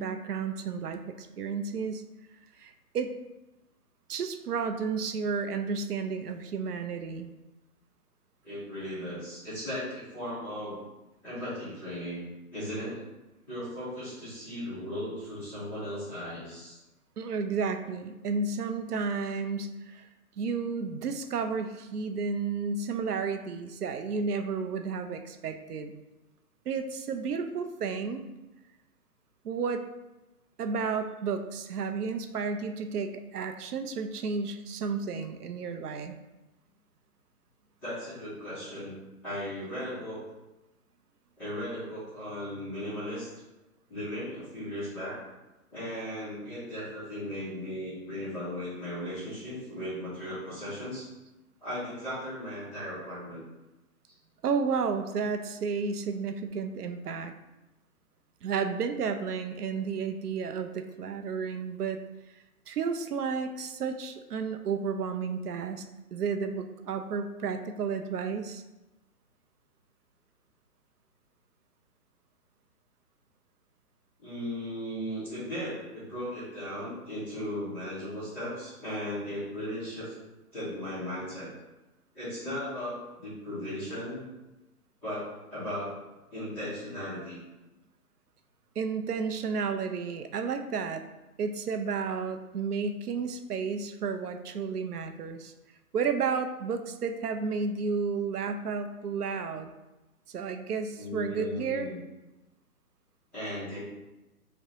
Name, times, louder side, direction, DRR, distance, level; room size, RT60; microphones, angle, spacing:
voice 1, 0.0-2.0 2.6-3.1 4.1-7.3 17.2-20.1 20.4-25.9 26.7-28.2 29.4-29.9 30.6-36.2 54.4-57.3 58.4-62.0 62.7-65.9 66.1-68.6 88.8-91.0 91.4-95.5 95.9-99.7 100.3-101.9, right 5 dB, 85° right, 7 dB, 0.5 m, -32 dB
voice 2, 8.4-10.8 11.2-12.3 12.5-13.0 13.5-16.8 37.8-40.2 41.4-43.3 43.9-45.2 45.7-51.1 51.6-53.4 74.2-80.1 80.5-81.5 82.1-84.3 85.0-85.9 86.3-87.4 101.0-102.0 103.3-103.8, equal, 5° left, -14 dB, 0.6 m, -37 dB
4.8 x 2.1 x 2.9 m, 1.0 s
figure-of-eight pair, 135°, 45 cm